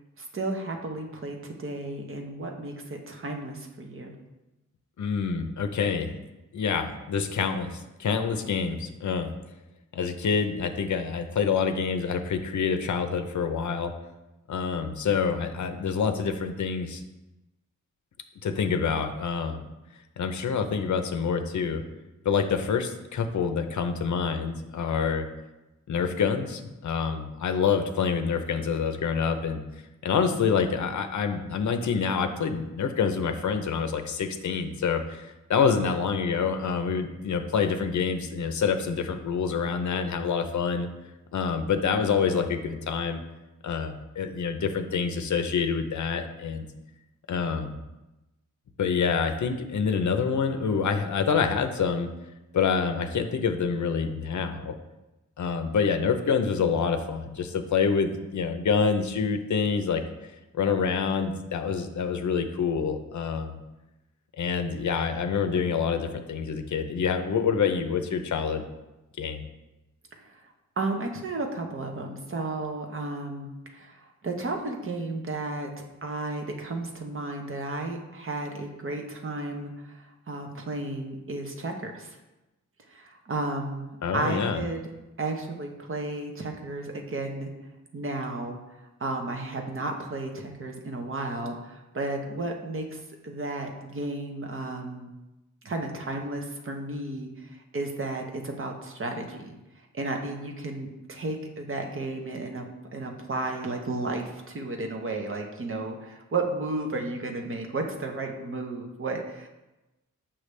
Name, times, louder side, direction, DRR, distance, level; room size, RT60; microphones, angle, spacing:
voice 1, 0.2-4.1 70.8-82.1 82.9-84.8 85.2-87.5 87.9-88.6 89.0-95.1 95.6-99.6 99.9-102.6 102.9-109.5, right 2 dB, 40° right, 3 dB, 0.8 m, -33 dB
voice 2, 5.0-6.1 6.5-9.3 9.9-13.9 14.5-17.0 18.4-19.6 20.2-21.8 22.2-25.2 25.9-29.6 30.0-40.9 41.3-43.2 43.6-46.7 47.3-47.7 48.8-52.1 52.5-54.7 55.4-60.0 60.5-63.6 64.4-68.6 69.2-69.4 84.0-84.6, left 6 dB, 65° left, 7 dB, 0.6 m, -27 dB
6.6 x 5.7 x 3.3 m, 1.0 s
wide cardioid pair, 165°, 32 cm